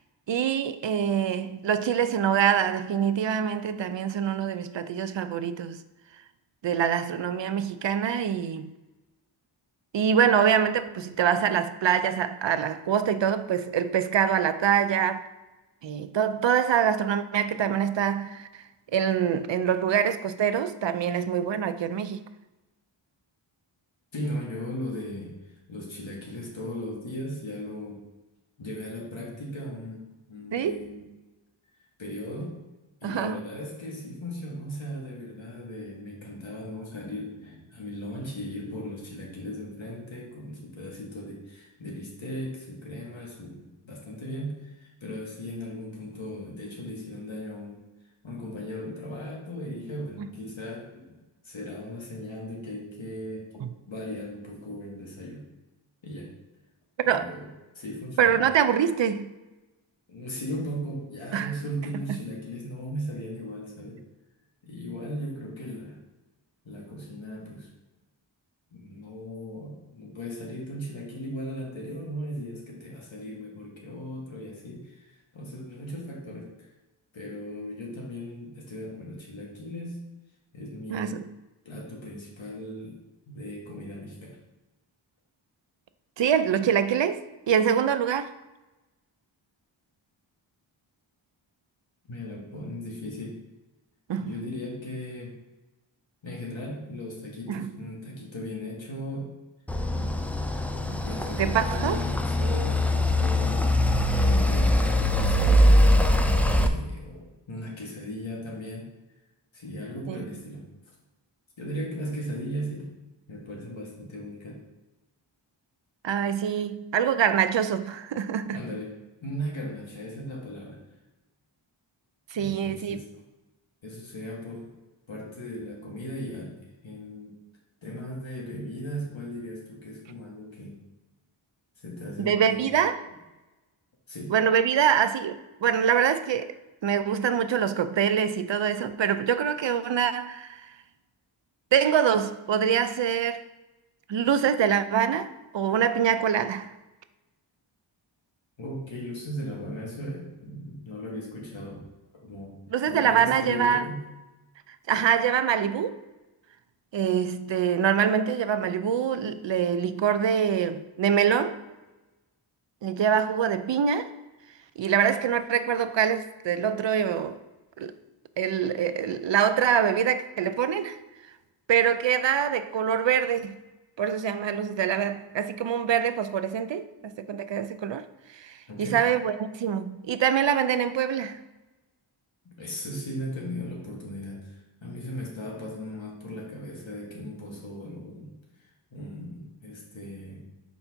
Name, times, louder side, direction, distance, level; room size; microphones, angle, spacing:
voice 1, 0.3-5.8 6.6-8.7 9.9-15.3 15.8-18.5 18.9-22.2 30.5-30.8 33.0-33.4 50.2-50.3 57.0-57.3 58.2-59.3 61.3-61.5 80.9-81.2 86.2-88.3 94.1-94.3 97.5-97.7 101.4-102.0 110.1-110.2 116.0-118.6 122.3-123.0 132.2-133.0 134.3-136.5 136.8-140.7 141.7-143.4 144.1-146.7 152.7-153.9 154.9-156.0 156.9-161.6 162.8-164.1 164.8-167.4 167.8-167.9 168.4-171.0 171.7-173.6 174.0-178.0 178.3-181.4, right 8 dB, 65° right, 0.5 m, -25 dB
voice 2, 24.1-28.0 28.6-31.0 32.0-32.6 33.0-47.8 48.2-51.2 51.4-55.5 56.0-56.3 57.0-57.5 57.7-58.4 60.1-64.0 64.6-66.0 66.6-67.7 68.7-76.7 77.1-80.0 80.5-81.2 81.6-83.0 83.3-84.4 92.1-93.4 94.2-95.4 96.2-99.3 99.8-100.3 100.8-103.6 104.3-105.9 106.5-108.9 109.5-110.9 111.6-112.9 113.3-114.6 118.5-118.9 119.2-120.8 122.3-123.2 123.8-124.7 125.1-126.6 126.8-127.3 127.8-130.8 131.8-132.8 134.1-134.3 148.6-151.9 152.1-152.6 152.9-154.0 178.7-179.0 182.4-188.3 188.9-190.4, equal, 70° left, 1.5 m, -37 dB
sound 1, 99.7-106.7, left 1 dB, 5° left, 0.4 m, -22 dB
4.4 x 4.2 x 5.7 m
wide cardioid pair, 60°, 48 cm